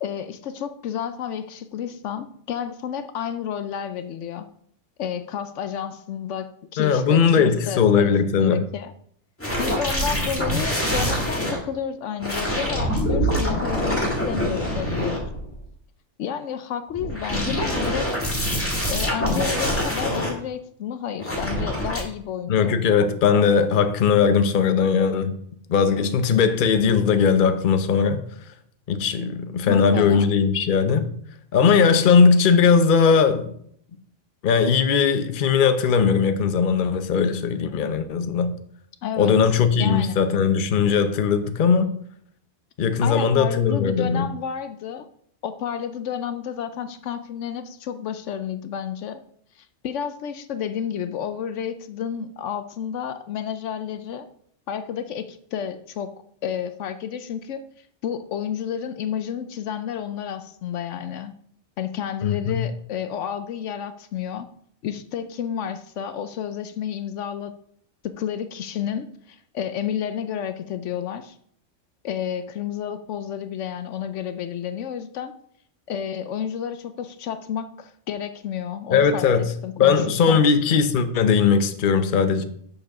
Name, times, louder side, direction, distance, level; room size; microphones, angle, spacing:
voice 1, 0.0-4.5 5.0-8.9 9.6-15.2 16.2-18.3 18.9-22.8 29.7-30.3 39.0-39.3 39.8-40.2 43.0-45.1 45.4-49.2 49.6-54.3 54.7-56.1 56.4-57.6 58.0-61.3 61.8-64.5 64.8-67.5 68.0-71.4 72.0-75.3 75.9-80.4, left 8 dB, 75° left, 0.9 m, -31 dB
voice 2, 6.8-8.6 22.5-25.4 25.7-28.2 28.9-31.1 31.5-33.5 34.4-38.5 39.2-41.9 42.8-44.3 62.2-62.6 78.9-79.4 79.8-82.4, left 6 dB, 50° left, 0.8 m, -19 dB
sound 1, 9.4-11.6 12.2-15.6 16.9-20.3 21.2-22.0, equal, 10° left, 1.8 m, -25 dB
6.7 x 5.3 x 5.9 m
omnidirectional pair, 1.3 m